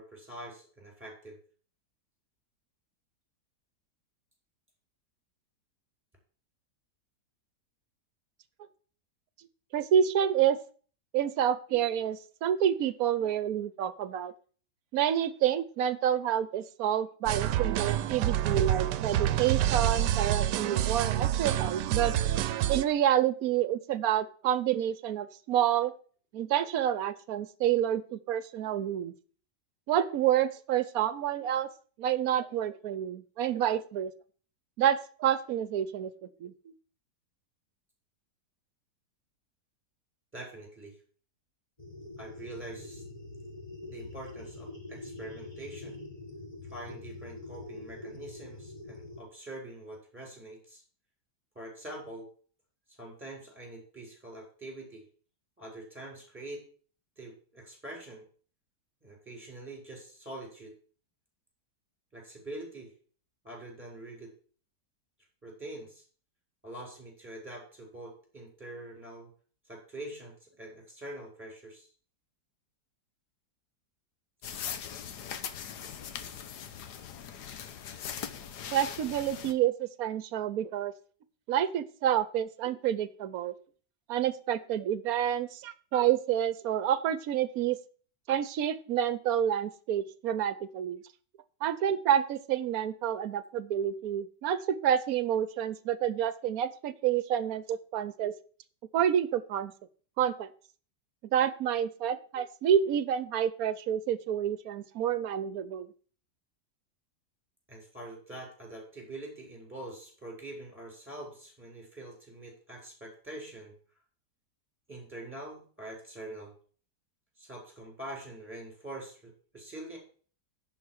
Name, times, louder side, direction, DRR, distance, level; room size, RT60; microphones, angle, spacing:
voice 1, 0.0-1.4 40.3-41.0 42.2-43.0 43.9-46.0 46.6-50.8 51.5-52.3 52.9-55.0 55.6-56.6 57.2-58.2 59.0-60.7 62.1-62.9 63.4-64.3 65.4-66.0 66.6-69.3 69.6-71.9 107.7-113.7 114.9-116.5 117.4-120.0, right 1 dB, 5° right, -1 dB, 4.6 m, -44 dB
voice 2, 9.7-10.6 11.1-14.3 14.9-22.1 22.7-25.9 26.3-29.1 29.9-31.7 32.0-34.1 34.8-36.5 78.7-80.9 81.5-83.5 84.1-87.8 88.3-91.0 91.6-98.4 98.9-99.7 100.2-100.5 101.2-105.9, right 10 dB, 65° right, 15 dB, 1.2 m, -28 dB
sound 1, 17.3-22.8, right 12 dB, 85° right, 1.2 m, -28 dB
sound 2, 41.8-49.2, left 2 dB, 20° left, 1.8 m, -44 dB
sound 3, 74.4-79.5, left 8 dB, 75° left, 1.5 m, -40 dB
11.0 x 4.8 x 7.4 m, 0.43 s
omnidirectional pair, 1.8 m